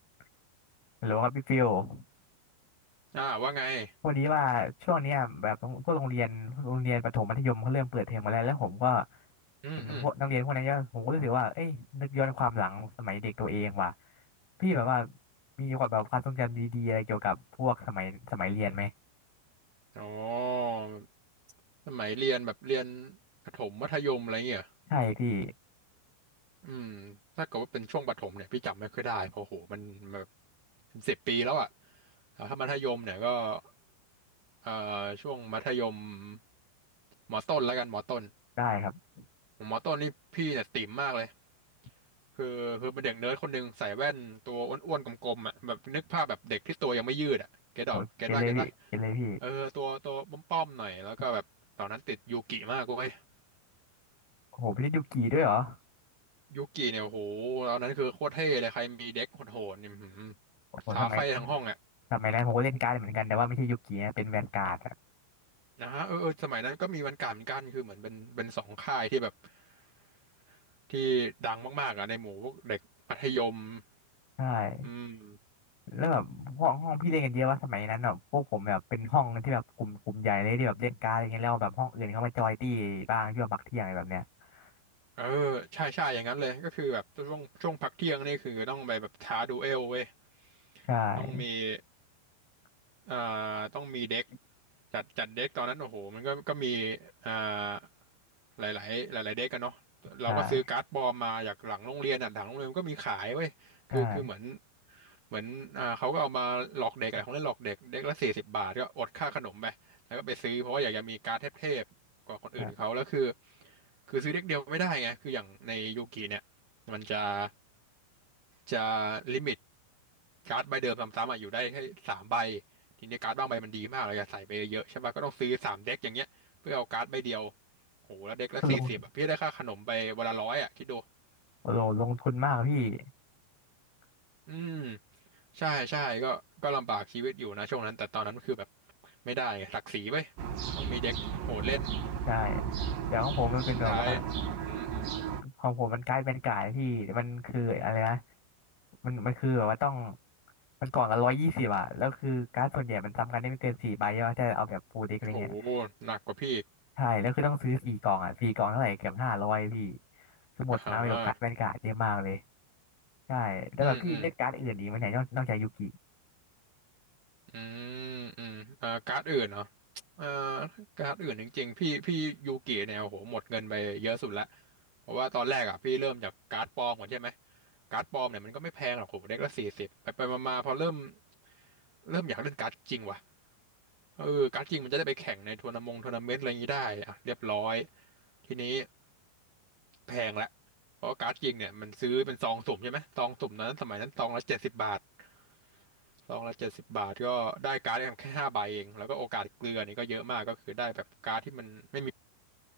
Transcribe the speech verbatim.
ฮัลโหลครับพี่ฟิวอ่าว่าไงพอดีว่าช่วงเนี้ยแบบพวกโรงเรียนโรงเรียนประถมมัธยมเขาเริ่มเปิดเทอมมาแล้วแล้วผมก็เห็นอืมอืมพวกนักเรียนพวกนี้นผมก็รู้สึกว่าเอ้ยนึกย้อนความหลังสมัยเด็กตัวเองว่ะพี่แบบว่ามีความแบบความทรงจำดีๆอะไรเกี่ยวกับพวกสมัยสมัยเรียนไหมอ๋อสมัยเรียนแบบเรียนประถมมัธยมอะไรเงี้ยใช่พี่อืมถ้าเกิดว่าเป็นช่วงประถมเนี่ยพี่จำไม่ค่อยได้เพราะโหมันแบบสิบปีแล้วอ่ะแต่ถ้ามัธยมเนี่ยก็เอ่อช่วงมัธยมมอต้นแล้วกันมอต้นได้ครับมอต้นนี่พี่เนี่ยติ่มมากเลยคือคือเป็นเด็กเนิร์ดคนหนึ่งใส่แว่นตัวอ้วนๆกลมๆอ่ะแบบนึกภาพแบบเด็กที่ตัวยังไม่ยืดอ่ะเก็ตดโออกเก็ตว่าเก็ตว่าเห็นเลยพี่เห็นเลยพี่เออตัวตัวป้อมๆหน่อยแล้วก็แบบตอนนั้นติดยูกิมากกูเว้ย โอ้โหพี่เล่นยูกิด้วยเหรอยุกิเนี่ยโอ้โหตอนนั้นคือโคตรเท่เลยใครมีเด็กโหดๆนี่อื้อหือโอ้โหทำไมท้าไฟทั้งห้องอ่ะสมัยนั้นผมก็เล่นการ์ดเหมือนกันแต่ว่าไม่ใช่ยูกินะเป็นแวนการ์ดอะนะฮะเออเออสมัยนั้นก็มีวันการเหมือนกันคือเหมือนเป็นเป็นสองค่ายที่แบบที่ดังมากๆอ่ะในหมู่พวกเด็กมัธยมใช่ อืมแล้วแบบห้องห้องพี่เล่นกันเยอะว่าสมัยนั้นแบบพวกผมแบบเป็นห้องที่แบบกลุ่มกลุ่มใหญ่เลยที่แบบเล่นการ์ดอะไรเงี้ยแล้วแบบห้องอื่นเขามาจอยตี้บ้างที่ว่าพักเที่ยงอะไรแบบเนี้ยเออใช่ใช่อย่างนั้นเลยก็คือแบบช่วงช่วงพักเที่ยงนี่คือต้องไปแบบท้าดูเอลเว้ยใช่ต้องมีอ่าต้องมีเด็กจัดจัดเด็กตอนนั้นโอ้โหมันก็ก็มีอ่าหลายๆหลายๆเด็กกันเนาะเราก็ซื้อใช่การ์ดปลอมมาจากหลังโรงเรียนอ่ะหลังโรงเรียนมันก็มีขายเว้ยคือคือเหใช่มือน เหมือนอ่าเขาก็เอามาหลอกเด็กอะไรของเล่นหลอกเด็กเด็กละสี่สิบบาทก็อดค่าขนมไปแล้วก็ไปซื้อเพราะว่าอยากจะมีการ์ดเทพๆกว่าคนอื่นเขาใช่แล้วคือคือซื้อเด็กเดียวไม่ได้ไงคืออย่างในยูกิเนี่ยมันจะจะลิมิตการ์ดใบเดิมซ้ำๆอ่ะอยู่ได้แค่สามใบทีนี้การ์ดบางใบมันดีมากเลยอะใส่ไปเยอะใช่ปะก็ต้องซื้อสามเด็กอย่างเงี้ยเพื่อเอาการ์ดใบเดียวโหแล้วเด็กละสี่สิบแบบพี่ได้ค่าขนมไปวันละร้อยอ่ะคิดดูโอ้โหลงทุนมากพี่อืม ใช่ใช่ก็ก็ลำบากชีวิตอยู่นะช่วงนั้นแต่ตอนนั้นคือแบบไม่ได้ไงศักดิ์ศรีเว้ยต้องมีเด็กโหดเล่นใช่แต่ของผมมันเป็นแบบสุดท้ายว่าอืมอืมของผมมันกลายเป็นกายพี่มันคืออะไรนะมันมันคือแบบว่าต้องมันกล่องละร้อยยี่สิบอะแล้วคือการ์ดส่วนใหญ่มันซ้ำกันได้ไม่เกินสี่ใบใช่ไหมถ้าเอาแบบฟูลเด็กอะไรโอ้เงี้ย โหหนักกว่าพี่อีกใช่แล้วคือต้องซื้อสี่กล่องอ่ะสี่กล่องเท่าไหร่เกือบห้าร้อยพี่คือหมอ่ดมาไปกับการ์ดาแวนการ์ดเยอะมากเลยใช่แล้วแบบพี่อืมอืมเล่นการ์ดอื่นดีไหมเนี่ยนอกนอกจากยูกิอืมอืมอ่าการ์ดอื่นเนาะอ่าการ์ดอื่นจริงๆพี่พี่ยูกิเนี่ยโอ้โหหมดเงินไปเยอะสุดละเพราะว่าตอนแรกอ่ะพี่เริ่มจากการ์ดปลอมก่อนใช่ไหมการ์ดปลอมเนี่ยมันก็ไม่แพงหรอกโหเด็กละสี่สิบไปไปมาๆพอเริ่มเริ่มอยากเล่นการ์ดจริงว่ะเออการ์ดจริงมันจะได้ไปแข่งในทัวร์นามงทัวร์นาเมนต์อะไรอย่างนี้ได้อ่ะเรียบร้อยทีนี้ แพงละเพราะว่าการ์ดจริงเนี่ยมันซื้อเป็นซองสุ่มใช่ไหมซองสุ่มนั้นสมัยนั้นซองละเจ็ดสิบบาทซองละเจ็ดสิบบาทก็ได้การ์ดแค่ห้าใบเองแล้วก็โอกาสเกลือนี่ก็เยอะมากก็คือได้แบบการ์ดที่มันไม่มี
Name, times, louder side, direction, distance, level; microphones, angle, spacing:
voice 1, 1.0-2.0 4.0-9.1 9.8-13.9 14.6-15.1 15.6-18.9 24.9-25.5 38.6-38.9 47.9-49.4 54.6-55.8 60.9-61.5 62.1-64.9 74.4-74.9 75.9-84.2 84.5-84.7 90.9-91.4 100.3-100.6 103.9-104.3 112.6-112.7 128.6-128.9 131.7-133.0 142.3-142.6 143.1-144.2 145.4-148.2 149.0-150.2 150.8-155.5 157.0-160.0 160.6-162.4 163.3-165.9, left 5 dB, 80° left, 9.4 m, -30 dB
voice 2, 3.1-3.9 9.6-10.1 19.9-21.1 21.9-23.2 23.5-24.7 26.6-30.2 30.9-31.7 32.4-33.6 34.6-36.4 37.3-38.3 39.6-41.3 42.4-47.5 47.8-48.7 49.4-51.4 51.8-53.2 56.5-60.3 60.9-61.8 65.8-69.3 70.9-72.8 73.1-73.8 74.8-75.4 85.2-90.1 90.8-90.9 91.2-91.8 93.1-94.2 94.9-97.8 98.6-104.6 104.9-109.7 110.1-111.8 112.3-113.3 113.6-113.7 114.1-116.4 116.9-117.5 118.7-119.6 120.4-122.6 123.0-126.2 126.6-127.5 128.1-131.0 134.5-135.0 135.5-138.6 139.0-140.3 140.7-141.9 143.8-144.2 144.7-145.1 155.3-156.6 160.7-161.3 163.8-164.3 167.5-169.7 170.2-174.6 175.1-177.3 177.9-181.1 182.1-183.2 184.2-187.9 188.5-188.9 190.1-190.5 191.0-195.3 196.3-202.1, right 4 dB, 50° right, 3.1 m, -34 dB
sound 1, 140.4-145.4, right 8 dB, 70° right, 4.1 m, -34 dB
omnidirectional pair, 5.6 m